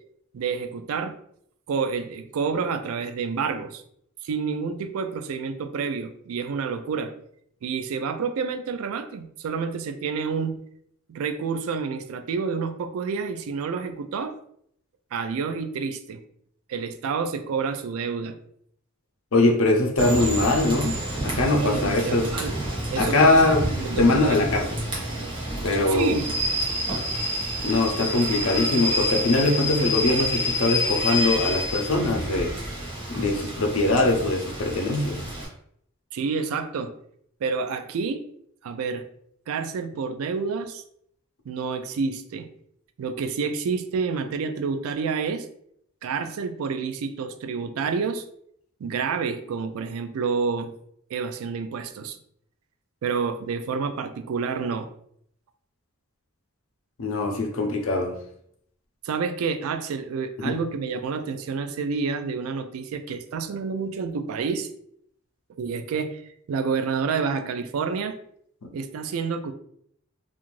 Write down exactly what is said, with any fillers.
de ejecutar co cobros a través de embargos, sin ningún tipo de procedimiento previo, y es una locura. Y se va propiamente el remate, solamente se tiene un recurso administrativo de unos pocos días y si no lo ejecutó, adiós y triste. El Estado se cobra su deuda. Oye, pero eso está muy mal, ¿no? Acá no pasa eso. Acá te mandan a la casa. Pero sí. No, está complicadísimo porque al final de cuentas el gobierno se está despojando a las personas de, de sus propiedades o de sus pertenencias. Sí, exacto. Pero aquí, a ver, cárcel por deudas no existe. Lo que sí existe en materia tributaria es cárcel por ilícitos tributarios graves, como por ejemplo evasión de impuestos. Pero de forma particular no. No, sí es complicado. ¿Sabes qué, Axel? Eh, uh-huh. Algo que me llamó la atención hace días de una noticia que está sonando mucho en tu país, y es que la gobernadora de Baja California está siendo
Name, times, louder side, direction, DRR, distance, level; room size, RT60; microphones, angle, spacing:
voice 1, 0.3-1.1 1.7-3.8 4.2-7.1 7.6-10.6 11.1-14.3 15.1-16.2 16.7-18.4 21.5-22.6 22.9-24.5 25.9-26.4 36.1-36.9 37.4-38.2 38.6-39.0 39.5-40.8 41.5-42.5 43.0-45.5 46.0-48.3 48.8-50.7 51.1-52.2 53.0-54.9 59.0-64.7 65.5-66.2 66.5-68.2 68.7-69.5, right 5 dB, 85° right, 9 dB, 0.3 m, -29 dB
voice 2, 19.3-22.3 23.0-23.7 24.0-24.6 25.6-26.1 27.6-32.5 33.1-35.2 57.0-58.2 60.4-60.6, left 2 dB, 70° left, 2 dB, 0.6 m, -22 dB
Rain / Train, 20.0-35.5, equal, 25° right, 0.8 m, -29 dB
2.5 x 2.4 x 3.1 m, 0.68 s
head